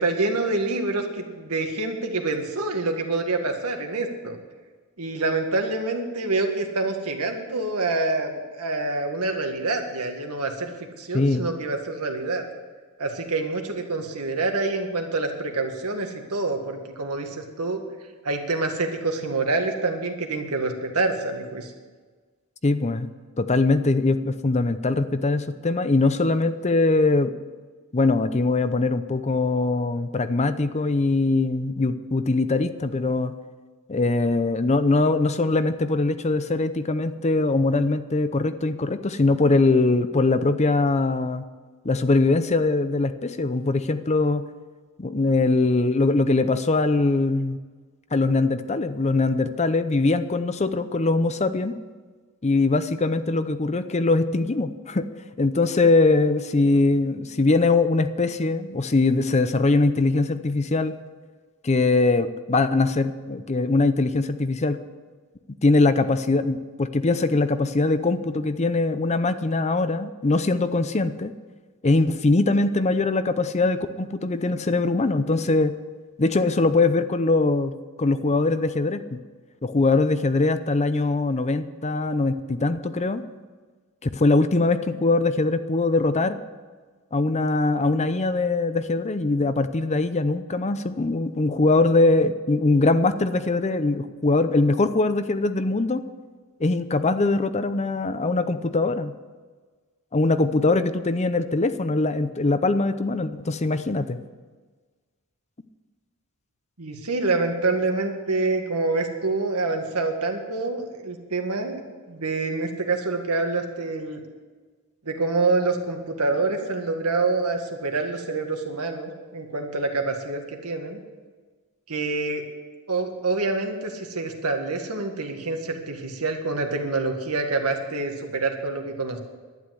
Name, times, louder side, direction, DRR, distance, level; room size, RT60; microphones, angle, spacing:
voice 1, 0.0-4.4 5.0-12.4 13.0-17.8 18.2-21.7 106.8-111.8 112.1-114.2 115.0-121.0 121.9-122.4 122.9-129.2, right 3 dB, 85° right, 4 dB, 1.9 m, -26 dB
voice 2, 11.1-11.5 22.6-23.1 23.4-27.3 27.9-33.3 33.9-41.5 41.8-44.5 45.0-47.6 48.1-51.8 52.4-55.1 55.4-61.0 61.6-64.8 65.6-71.3 71.8-75.7 76.2-77.7 78.0-79.2 79.6-83.2 84.0-86.4 87.1-96.0 96.6-99.2 100.1-104.2, left 3 dB, 30° left, 11 dB, 0.6 m, -22 dB
11.5 x 10.0 x 7.7 m, 1.4 s
head